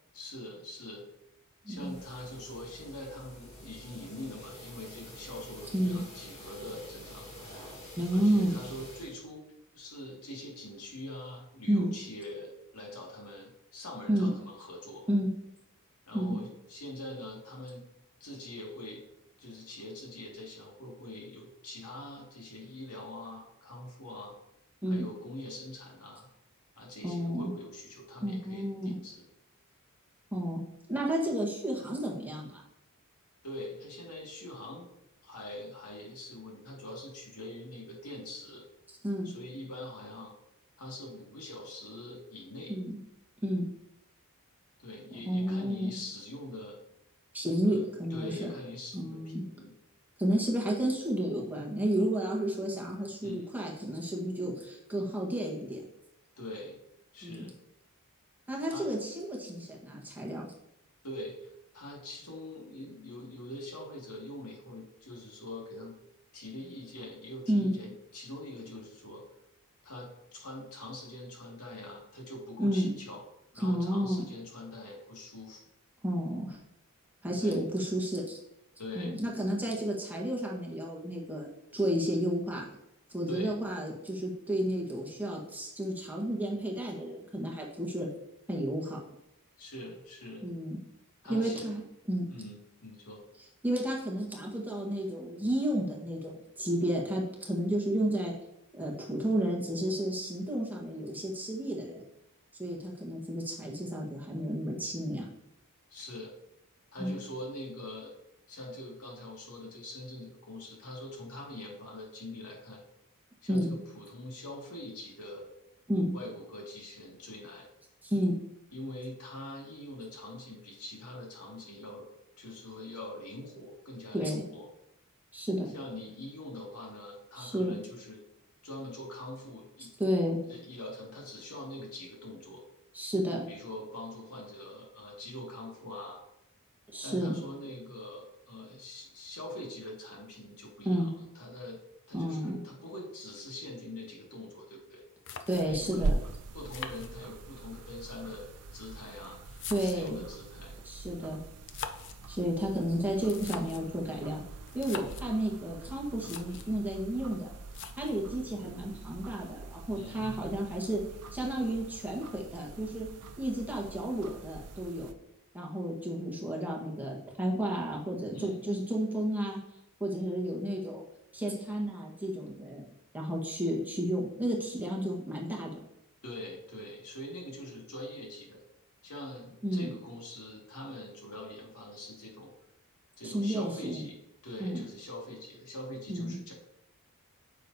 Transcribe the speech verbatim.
是是，像嗯。他是说现在他们已经盈利了嘛，因为这个销售的非常嗯。几何的增长。而且他嗯。说最初是这些景区啊，旅游嗯。企业来找他们上门找他嗯，们合作。嗯，然嗯。后现在呢，他们自己也会就是企业自己也在想，会不会有其他这些医疗啊、康复啊，还有嗯。工业生产啊，啊这些会不会哦，有需求，他们也可以定哦。制。哦，那它这个续航怎么样啊？对，它现在续航还还是问题，它主要是取决于那个电池，所嗯。以一般好像它是五个小时以内。嗯，嗯。对，也也看你哦。使用的这频率可个对，也能是，看你使用的频嗯，率。可能是不是还跟速度有关，那如果要是说想让它速度嗯。快，可能是不是就更耗电一点？对，嗯，是。那它这个它轻不轻省啊，材料？对，它其中有有的消费者用了以后，就是说给他提的意见，也有提意嗯。见，其中一个就是说，他穿长时间穿戴呀，它就不够轻嗯，巧，然后长时哦。间穿戴不舒服。哦，还是有对。不舒适，嗯，对。那可能在这个材料上面要那个做一些优化，否则的对。话就是对那种需要就是长时间佩戴的人，可能还不是很友好。是是，嗯，因为它它是嗯。嗯，你说。因为它可能达不到那种医用的那种级别，它可能就是用在，呃，普通人只是是行动上面有一些吃力的人，所以它可能这个材质上就还没有那么轻量。是，他就嗯。说那个像这个刚才我说的这个深圳这个公司，他说从他们研发的经历来看，像这个嗯。普通消费级的嗯。外骨骼机器人最难。嗯。因为它应用的场景比其他的场景要就是说要灵活，更加灵对，活。是的。像你医用的话呢，它可能是。就是专门做康复医对。呃，医疗上，它只需要那个几个动作。是的。比如说帮助患者，呃，肌肉康复啊。但是他是。说那个，呃，消消费级的产品就不一样了，嗯。它的它就是它嗯。不会只是限定那几个动作，对不对？对，是的。不同人他有不同登山的姿态啊，使对，用的姿态。是的。所以它可能在这个上面要做改良，因为我看那个康复型用在医用的，它那个机器还蛮庞大的，然后它好像还是相当于全腿的，就是一直到脚裸的都有，然后就是说让那个瘫痪啊，或者中就是中风啊，或者是有那种偏瘫呐这种人，然后去去用，那个体量就蛮大的。对对，所以那个就是专业级的，像这个嗯。公司，他们主要研发的是这种这种轻消便型，费级，对，就嗯。是消费级的，消费级就是嗯。这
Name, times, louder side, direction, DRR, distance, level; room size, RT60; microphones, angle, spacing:
voice 1, 0.1-1.1 1.7-7.3 8.1-9.4 9.7-15.1 16.1-17.8 18.2-19.0 19.4-24.4 24.9-26.3 26.8-29.3 33.4-34.9 35.2-38.6 39.2-40.3 40.8-42.7 44.8-46.8 47.7-49.7 53.2-53.5 56.4-56.8 57.1-57.6 58.7-58.9 61.0-66.0 66.3-69.2 69.8-73.2 73.5-75.6 77.3-77.7 78.8-79.2 83.3-83.6 89.6-90.4 91.2-91.7 92.3-93.2 105.9-106.3 106.9-108.2 108.5-112.8 113.4-115.5 116.1-117.7 118.7-122.1 122.4-124.7 125.7-128.2 128.6-129.9 130.5-132.6 133.5-136.2 137.0-141.8 142.1-145.0 145.6-146.2 146.5-149.4 149.8-150.8 159.9-160.3 168.3-168.6 176.2-178.6 179.0-182.5 183.2-184.2 184.4-186.5, left 1 dB, 80° left, -2 dB, 2.2 m, -43 dB
voice 2, 1.6-2.0 5.7-6.0 8.0-8.5 11.7-11.9 14.1-14.3 15.1-15.3 16.1-16.4 24.8-25.0 27.0-27.5 28.2-28.9 30.3-30.6 30.9-32.6 39.0-39.3 42.7-43.0 43.4-43.7 45.3-45.9 47.3-48.5 48.9-49.4 50.2-55.8 57.2-57.5 58.5-60.5 67.5-67.7 72.6-72.9 73.6-74.3 76.0-76.6 77.2-78.4 78.9-82.7 83.1-88.1 88.5-89.0 90.4-90.8 91.3-91.8 92.1-92.3 93.6-98.3 98.7-102.0 102.6-105.3 107.0-107.2 113.5-113.7 115.9-116.1 118.0-118.4 124.1-124.4 125.3-125.7 127.4-127.7 130.0-130.4 132.9-133.5 136.9-137.4 140.8-141.1 142.1-142.6 145.5-146.2 149.7-150.2 150.8-151.4 152.3-154.4 154.7-157.5 158.0-161.0 161.3-163.1 163.4-165.1 165.5-169.6 170.0-171.0 171.3-172.8 173.1-175.7 179.6-179.9 183.2-184.1 184.6-184.8 186.1-186.4, equal, 10° right, -3 dB, 1.4 m, -31 dB
sound 1, 1.7-9.1, equal, 30° left, 2.6 m, -48 dB
sound 2, 144.9-145.0 145.2-145.9 146.7-147.6 148.5-150.2 151.5-152.3 153.1-153.9 154.7-155.3 155.8-155.9 156.1-156.8 157.7-158.3, left 7 dB, 55° left, 0.6 m, -43 dB
sound 3, 145.5-165.1, right 2 dB, 85° right, 0.6 m, -42 dB
9.2 x 6.6 x 2.8 m, 0.82 s
head